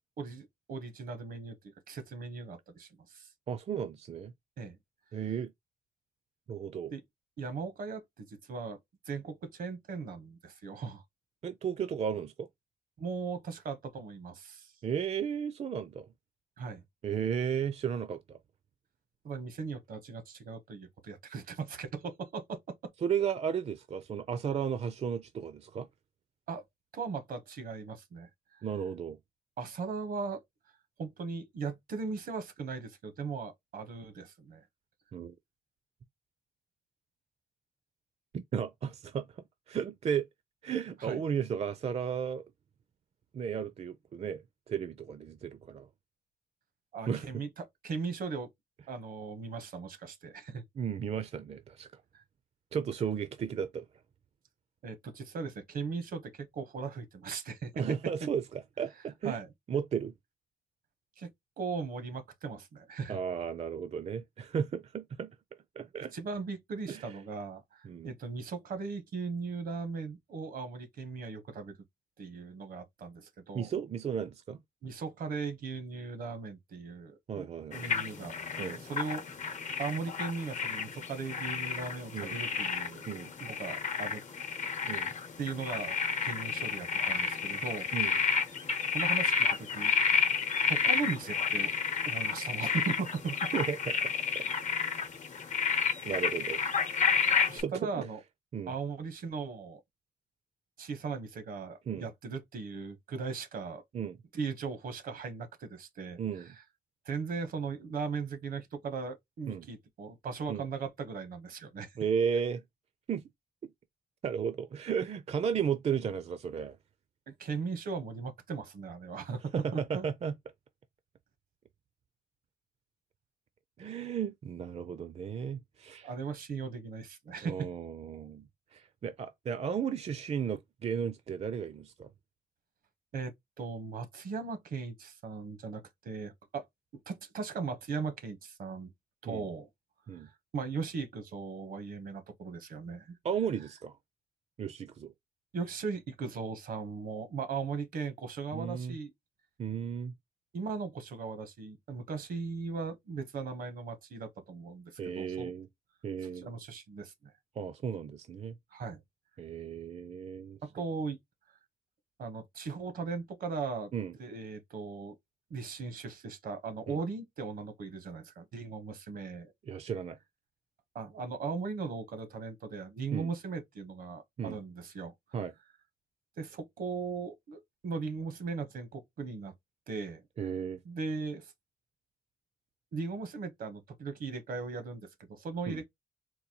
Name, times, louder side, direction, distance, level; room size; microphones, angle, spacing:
voice 1, 0.2-1.6 1.9-3.3 4.6-4.8 6.9-7.0 7.4-8.8 9.1-11.0 13.0-14.7 16.6-16.8 19.2-22.8 26.5-26.6 26.9-28.6 29.6-30.4 31.0-34.6 41.0-41.2 46.9-48.5 48.9-50.6 52.1-52.2 54.8-57.8 58.2-58.3 59.2-59.5 61.2-61.3 61.6-63.2 66.1-71.8 72.2-73.7 74.8-77.5 77.7-79.5 79.8-84.2 85.4-87.9 88.9-90.2 90.7-91.7 92.0-93.5 97.5-98.2 98.7-99.8 100.8-103.8 104.3-106.2 107.1-112.0 117.3-120.1 126.0-127.7 133.1-136.6 137.1-138.9 139.2-139.7 140.1-143.1 145.5-149.1 150.5-155.5 156.3-157.3 158.7-159.0 160.6-161.2 162.2-163.9 164.2-165.1 165.5-169.5 170.9-175.1 176.4-179.5 179.9-180.2 180.8-181.5 182.9-185.9, right 5 dB, 80° right, 0.9 m, -38 dB
voice 2, 3.5-4.3 5.1-5.5 6.5-6.9 11.4-12.5 14.8-16.1 17.0-18.4 23.0-25.9 28.6-29.2 35.1-35.3 38.3-39.3 39.7-40.3 40.6-42.4 43.3-44.4 44.7-45.9 47.1-47.4 50.8-51.9 52.7-53.8 57.7-59.4 59.7-60.1 63.1-65.3 65.8-66.1 66.9-67.0 67.8-68.1 73.5-74.6 77.3-77.8 78.6-78.8 82.1-82.4 83.1-83.3 84.9-85.1 87.9-88.1 93.5-94.0 94.3-94.5 96.0-96.6 97.6-98.1 98.5-98.7 101.9-102.1 103.9-104.2 106.2-106.5 109.5-109.7 110.5-110.6 112.0-112.6 113.1-113.2 114.2-116.8 119.5-120.3 123.8-126.1 127.4-128.5 128.7-132.1 139.3-139.5 140.1-140.3 143.2-143.9 144.6-145.1 148.5-148.9 149.6-150.1 155.0-155.7 156.0-156.4 157.6-158.6 159.4-160.6 163.9-164.1 166.9-167.0 169.7-170.2 173.1-173.3 174.4-174.6 175.3-175.5 180.4-180.8 185.7-185.8, right 7 dB, 45° right, 0.4 m, -34 dB
sound 1, 77.7-97.6, left 6 dB, 55° left, 0.8 m, -31 dB
4.0 x 2.3 x 2.8 m
cardioid pair, 115°, 15 cm